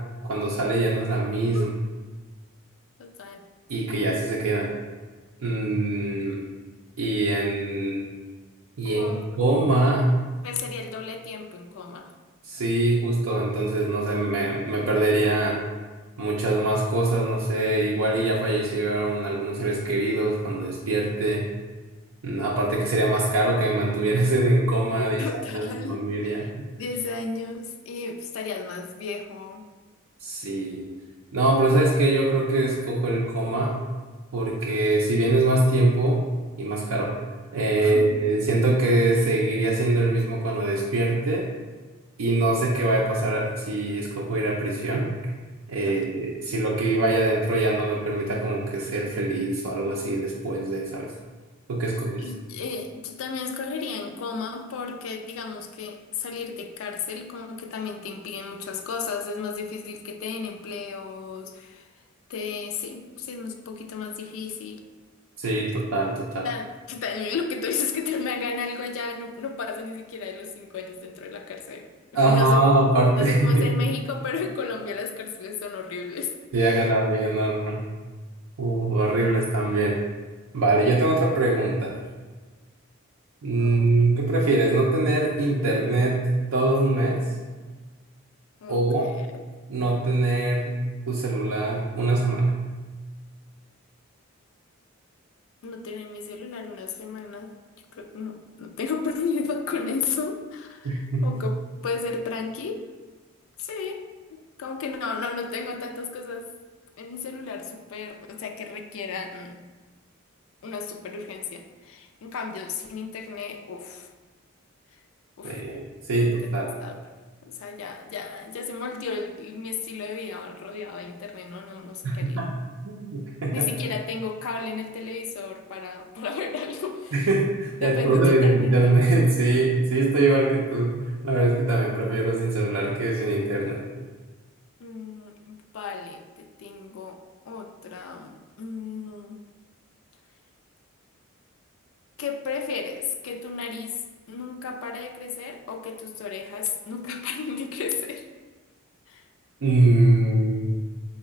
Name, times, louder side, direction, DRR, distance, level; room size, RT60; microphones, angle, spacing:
voice 1, 0.2-1.7 3.7-4.7 5.4-6.4 7.0-8.1 8.8-10.1 12.4-15.6 16.2-21.4 22.2-25.2 25.5-26.4 30.2-30.8 31.3-33.8 34.3-36.2 36.6-37.2 37.5-41.5 42.2-45.1 45.7-51.1 51.7-52.3 65.4-66.5 72.1-73.7 76.5-77.8 78.6-80.0 80.5-82.0 83.4-87.2 88.7-89.1 89.7-90.7 91.1-92.5 100.8-101.4 115.4-116.7 122.0-122.5 122.8-123.7 127.1-133.8 149.6-150.7, right 2 dB, 75° right, -4 dB, 0.4 m, -23 dB
voice 2, 3.0-3.4 8.9-9.3 10.4-12.1 25.0-26.5 26.8-29.6 37.8-38.1 45.8-46.0 52.2-61.9 62.3-64.8 66.4-72.6 73.1-76.3 76.6-76.8 79.2-79.5 83.6-83.9 88.6-89.4 95.6-97.5 97.9-101.6 101.8-102.9 103.6-104.0 104.3-106.5 107.0-109.6 110.6-114.1 114.9-115.0 115.4-115.6 116.1-116.5 116.8-117.0 117.4-122.5 123.5-127.3 127.8-128.8 134.8-139.4 142.2-144.0 144.3-148.2 149.1-149.2, left 5 dB, 70° left, 5 dB, 0.4 m, -33 dB
3.8 x 2.1 x 3.6 m, 1.3 s
head